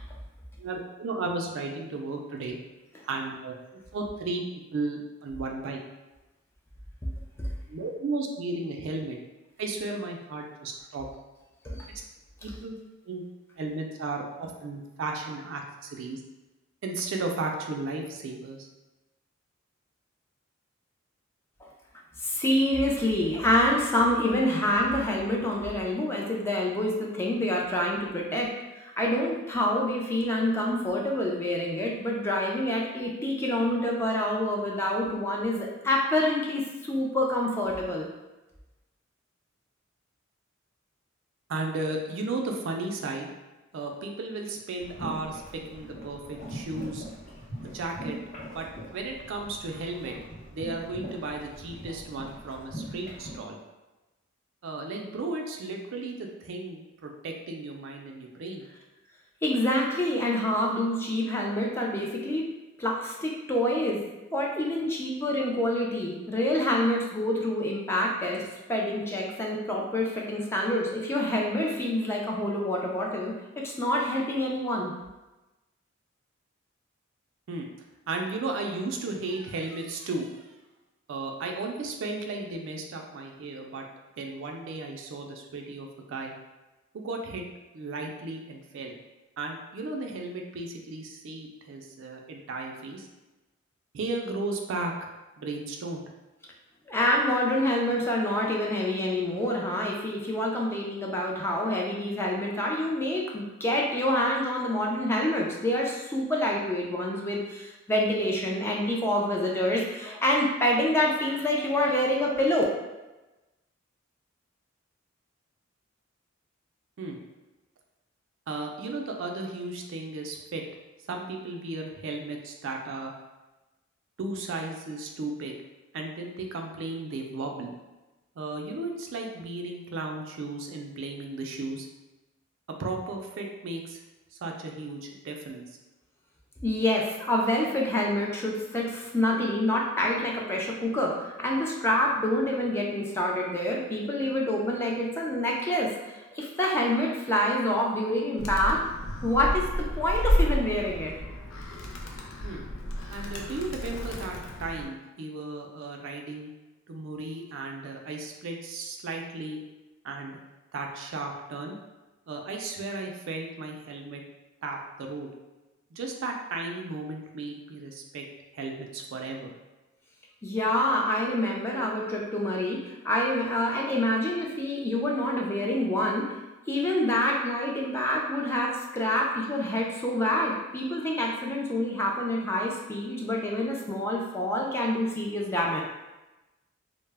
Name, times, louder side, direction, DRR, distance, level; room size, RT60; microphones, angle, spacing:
voice 1, 0.6-2.6 3.1-4.4 4.7-5.8 7.7-9.2 9.6-11.1 12.4-12.8 13.1-13.2 13.6-16.2 16.8-18.7 41.5-43.3 43.7-47.1 47.6-48.2 48.5-50.2 50.5-53.6 54.6-58.7 77.5-77.7 78.1-80.4 81.1-83.8 84.2-86.3 86.9-87.4 87.7-89.0 89.4-93.1 93.9-95.1 95.4-96.0 117.0-117.2 118.5-120.6 121.1-123.1 124.2-125.5 125.9-127.7 128.4-131.9 132.8-134.0 134.3-135.7 152.4-152.6 153.1-156.5 156.9-159.6 160.0-160.4 160.7-161.8 162.3-164.2 164.6-165.3 165.9-168.2 168.5-169.5, right 3 dB, 70° right, 2 dB, 0.4 m, -35 dB
voice 2, 22.2-28.5 28.8-38.1 59.4-62.4 62.8-64.0 64.3-74.9 96.9-112.6 136.6-148.8 149.2-151.1 170.4-176.3 176.7-185.8, left 1 dB, 10° left, -2 dB, 0.3 m, -27 dB
Mud Volcano Field - Salton Sea, 44.8-53.4, equal, 35° left, 0.7 m, -42 dB
Animal, 148.4-154.9, equal, 90° left, 0.4 m, -30 dB
2.1 x 2.0 x 3.3 m, 1.1 s
head